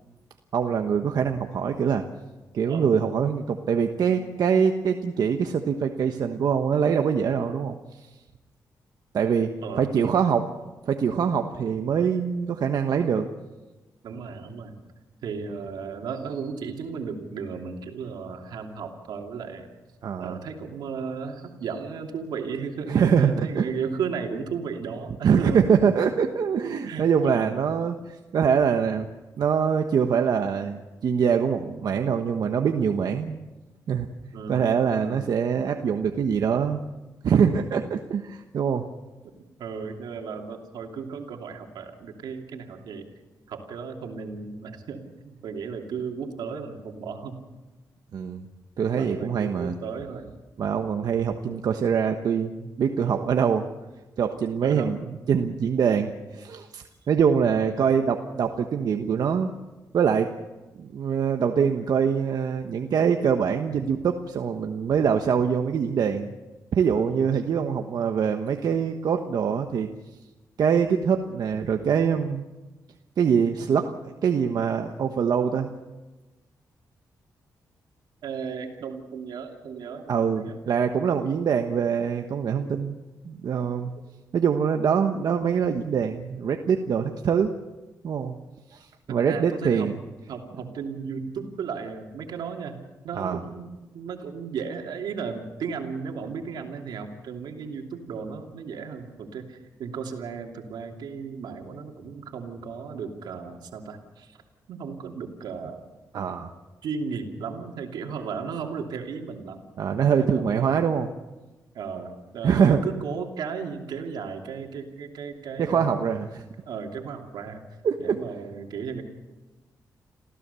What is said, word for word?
Ông là người có khả năng học hỏi, kiểu là kiểu người học hỏi liên tục, tại vì cái cái cái chứng chỉ, cái certification của ông ấy lấy đâu có dễ đâu đúng không? Tại vì ờ phải chịu khó học, phải chịu khó học thì mới có khả năng lấy được. Đúng rồi, đúng rồi. Thì ờ, nó nó cũng chỉ chứng minh được điều là mình kiểu là ham học thôi, với lại ờ, Ờ. thấy cũng ờ, hấp dẫn, thú vị. Thấy cái khứa này cũng thú vị đó. Nói chung là nó có thể là nó chưa phải là chuyên gia của một mảng đâu, nhưng mà nó biết nhiều mảng. Có Ừ. thể là nó sẽ áp dụng được cái gì đó, đúng không? Ừ, cho nên là, là thôi cứ có cơ hội học à, được cái cái nào thì học cái đó, không nên tôi nghĩ là cứ quốc tới là không bỏ. Ừ. Tôi thấy vậy Cần là cũng hay cứ quốc mà tới rồi. mà ông còn hay học trên Coursera, tôi biết tôi học ở đâu, tôi học trên mấy Ở đâu? hàng, trên diễn đàn. Nói chung là coi, đọc đọc từ kinh nghiệm của nó, với lại ờ, đầu tiên mình coi ờ, những cái cơ bản trên YouTube, xong rồi mình mới đào sâu vô mấy cái diễn đàn. Thí dụ như hồi trước ông học ờ, về mấy cái code đồ á, thì cái GitHub nè, rồi cái um, cái gì slug, cái gì mà overload ta. Ê, không không nhớ, không nhớ, Ừ, không nhớ. là cũng là một diễn đàn về công nghệ thông tin. Ờ, nói chung là đó đó, mấy cái đó diễn đàn Reddit đồ các thứ, đúng không? Thật Mà ra Reddit tôi thấy thì học học học trên YouTube với lại mấy cái đó nha, nó ờ cũng nó cũng dễ. Ý là tiếng Anh, nếu mà không biết tiếng Anh ấy, thì học trên mấy cái YouTube đồ nó nó dễ hơn. Còn trên, trên Coursera thực ra cái bài của nó cũng không có được ờ, sao ta, nó không có được ờ, ờ chuyên nghiệp lắm theo kiểu, hoặc là nó không được theo ý mình lắm. ờ, nó hơi thương mại hóa đúng không? Ờ, ờ, kiểu cứ cố cái kéo dài cái cái cái cái Cái cái khóa học rồi. ờ, cái khóa học ra để mà kiểu như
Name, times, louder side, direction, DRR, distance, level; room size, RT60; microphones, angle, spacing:
voice 1, 0.5-2.0 2.5-8.1 9.1-9.5 9.8-10.5 10.8-13.3 20.0-20.4 22.9-23.7 25.2-29.1 29.4-33.4 33.9-34.1 34.5-36.8 37.2-38.8 48.1-48.5 48.8-49.8 50.6-53.7 54.2-59.5 59.9-60.3 60.8-66.3 66.7-69.9 70.6-72.4 73.2-75.7 80.1-83.0 83.2-83.9 84.3-87.5 88.0-88.4 88.7-90.0 93.1-93.4 106.1-106.5 109.8-111.1 112.4-112.8 115.6-116.4 117.8-118.2, right 7 dB, 65° right, 5 dB, 1.2 m, -24 dB
voice 2, 2.7-3.0 9.6-9.9 14.0-14.8 15.2-19.7 20.2-25.7 26.9-27.6 34.3-35.3 39.6-43.1 43.5-47.4 48.9-50.3 54.6-54.9 57.4-57.6 66.9-67.2 78.2-80.6 89.1-89.9 90.3-92.8 93.0-104.4 104.7-105.8 106.8-109.7 110.2-110.8 111.7-116.1 116.7-117.6 118.0-119.0, right 6 dB, 85° right, 3 dB, 2.9 m, -35 dB
27.5 x 15.5 x 7.0 m, 1.1 s
cardioid pair, 90°, 7 cm